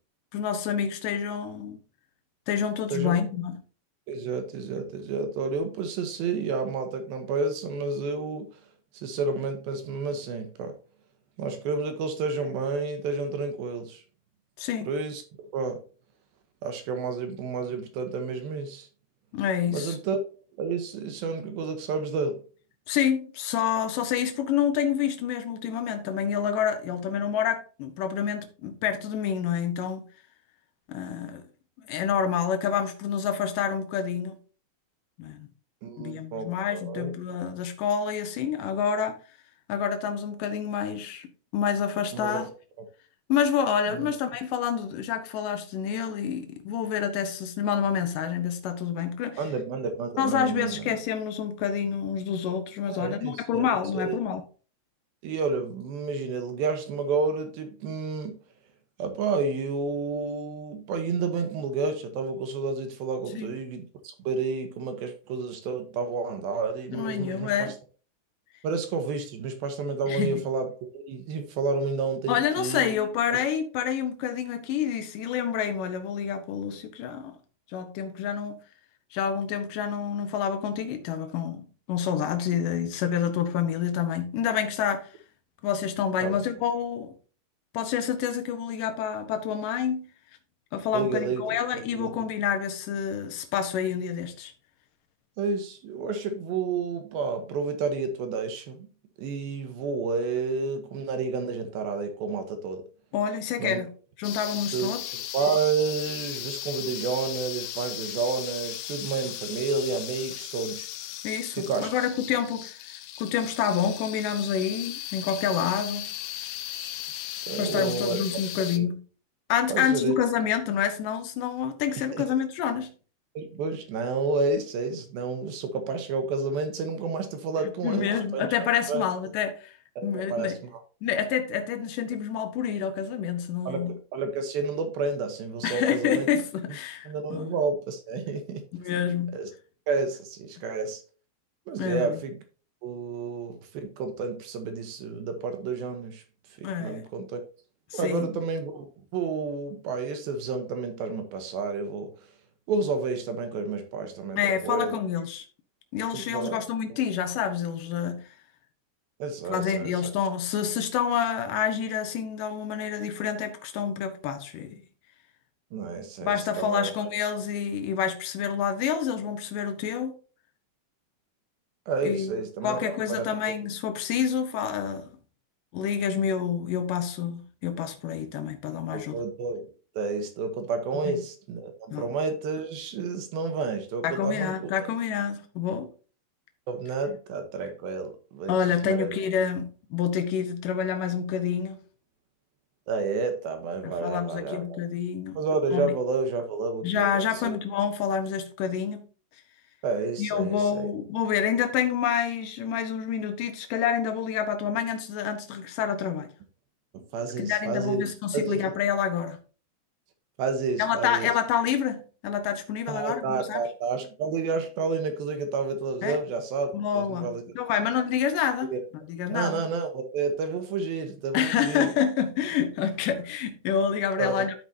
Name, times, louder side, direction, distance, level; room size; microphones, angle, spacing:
voice 1, 0.3-1.8 2.5-3.5 14.6-14.9 19.3-20.0 22.9-30.0 30.9-31.4 31.8-34.4 35.2-35.5 36.0-39.2 39.7-41.3 41.5-42.5 43.3-49.4 50.2-54.4 63.4-63.6 66.9-67.7 70.1-70.4 72.3-77.4 77.7-78.6 79.1-85.1 85.6-87.1 87.7-90.1 90.7-94.5 103.1-103.9 104.2-105.0 111.2-112.8 113.2-116.1 117.6-119.0 119.5-122.9 127.8-129.7 130.0-130.6 131.0-133.9 135.6-137.5 138.8-139.3 141.8-142.2 146.6-147.0 147.9-148.3 154.4-155.5 155.9-158.2 159.5-164.8 166.2-170.2 172.0-172.3 172.6-175.1 175.7-179.2 181.1-181.2 181.9-182.1 184.0-185.9 188.5-191.8 193.8-195.4 195.7-195.9 196.8-199.1 200.2-206.3 207.4-209.4 210.8-213.6 216.0-216.2 216.7-217.3 217.6-218.7 219.1-219.7 221.3-224.5, left 8 dB, 75° left, 2.1 m, -28 dB
voice 2, 4.1-8.5 8.9-10.8 11.4-14.0 14.8-15.2 15.5-15.8 16.6-18.9 19.7-20.2 20.6-22.4 35.8-37.1 42.1-42.4 43.9-44.1 49.4-51.0 52.9-54.2 55.2-58.4 59.0-67.7 68.6-72.9 73.3-73.4 86.2-86.4 90.9-92.1 95.4-98.9 99.2-102.8 103.6-103.8 104.7-110.9 111.6-111.9 116.7-117.0 117.5-118.4 118.7-118.8 119.7-120.2 122.1-122.2 123.4-129.0 130.0-130.6 133.7-136.3 137.1-138.6 139.3-139.5 139.9-141.0 141.7-142.4 142.8-146.2 146.6-147.4 147.9-148.9 149.1-152.3 152.7-155.0 156.1-156.6 159.2-159.9 165.7-166.9 171.9-173.3 178.9-179.7 180.0-184.9 186.7-189.2 192.9-194.8 195.4-197.5 199.8-200.9 206.9-208.0 208.3-208.7 210.4-211.3 212.9-217.4 218.7-218.8 219.3-221.9 224.2-224.5, right 4 dB, 70° right, 2.4 m, -30 dB
sound 1, 104.2-118.8, left 13 dB, 90° left, 2.9 m, -37 dB
13.5 x 4.9 x 2.7 m
omnidirectional pair, 5.0 m